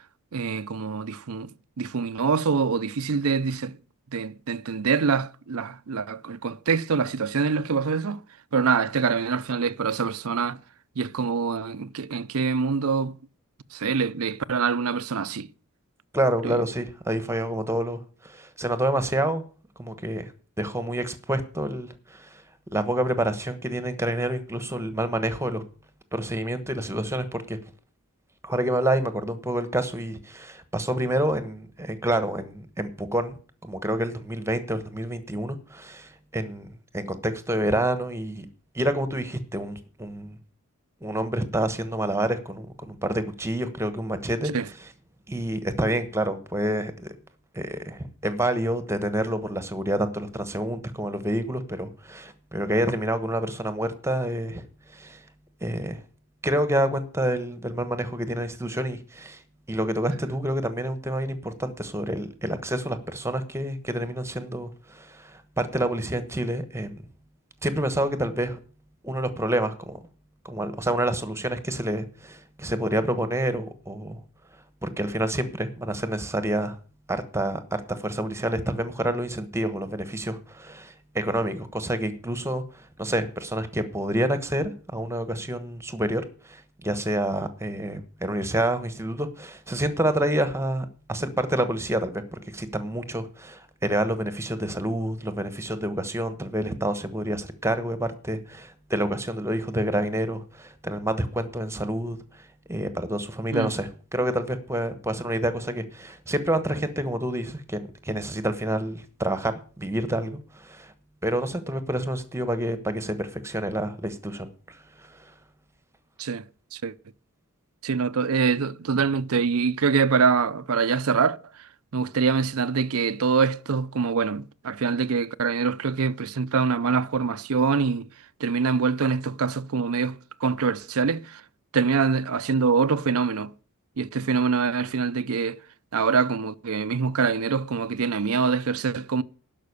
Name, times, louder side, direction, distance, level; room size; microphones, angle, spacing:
voice 1, 0.3-1.5 1.8-3.7 4.1-8.2 8.5-10.6 11.0-13.1 13.7-15.5 16.4-16.6 44.4-44.7 103.5-103.7 116.2-116.4 116.7-116.9 117.8-121.4 121.9-128.1 128.4-131.4 131.7-133.5 134.0-135.6 135.9-139.2, right 5 dB, 70° right, 0.6 m, -24 dB
voice 2, 16.1-19.4 19.8-20.3 20.6-22.4 22.7-25.6 26.1-27.6 28.4-33.4 33.6-36.7 36.9-38.5 38.7-40.4 41.0-44.5 45.3-47.1 47.5-54.6 54.9-55.2 55.6-56.0 56.4-59.4 59.7-67.0 67.6-68.6 69.0-70.0 70.4-74.2 74.8-76.8 77.1-102.2 102.7-110.9 111.2-115.3, right 1 dB, 10° right, 1.2 m, -28 dB
12.0 x 5.9 x 8.2 m
head